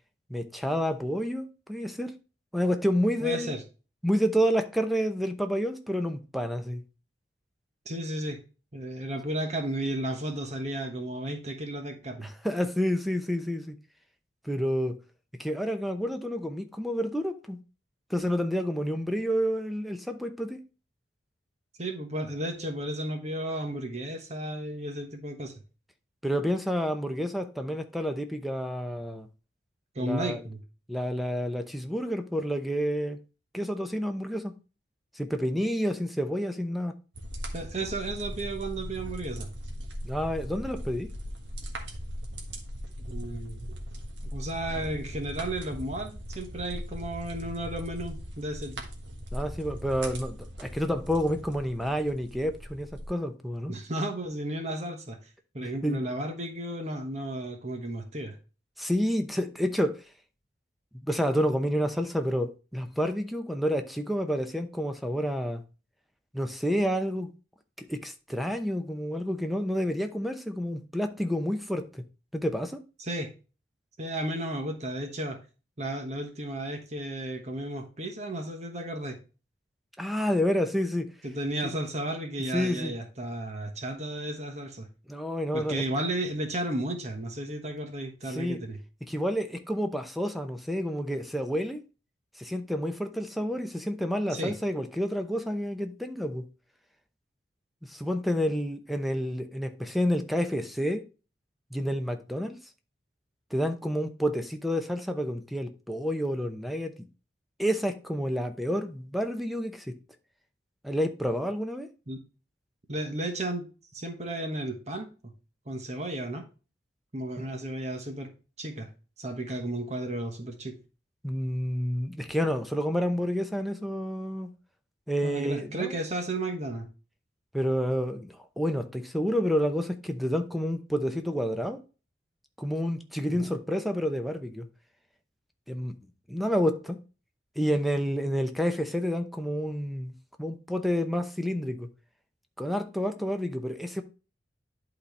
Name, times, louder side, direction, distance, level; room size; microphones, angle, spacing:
voice 1, 0.3-2.1 2.5-3.5 4.0-6.8 12.2-13.8 14.4-14.9 15.4-17.6 18.1-20.6 26.2-29.3 30.0-30.4 30.9-33.2 33.5-34.5 35.2-36.9 40.0-41.1 49.3-53.8 55.8-56.0 58.8-60.0 61.1-65.6 66.3-67.3 67.8-72.0 72.3-72.8 80.0-81.1 81.6-81.7 82.5-82.9 85.1-85.8 88.3-88.6 89.1-91.8 92.4-96.5 97.9-101.0 101.7-102.6 103.5-106.9 107.6-109.9 110.8-111.9 121.2-124.5 125.1-125.9 127.5-131.8 132.6-134.7 135.7-135.9 136.3-137.0 137.6-140.1 140.4-141.9 142.6-144.0, equal, ahead, 0.7 m, -29 dB
voice 2, 3.2-3.6 7.8-8.4 8.7-12.3 21.8-25.5 29.9-30.6 37.5-39.5 43.1-43.7 44.3-48.8 53.7-55.2 55.5-58.4 73.0-73.3 74.0-75.4 75.8-79.2 81.2-84.9 85.5-88.8 94.3-94.5 112.1-112.2 112.9-113.7 113.9-115.3 115.7-116.5 117.1-118.3 118.6-118.9 119.2-120.7 125.2-126.9 133.3-133.5, right 1 dB, 40° right, 1.2 m, -33 dB
sound 1, 37.1-53.1, equal, 80° right, 1.5 m, -39 dB
11.0 x 4.2 x 3.2 m
head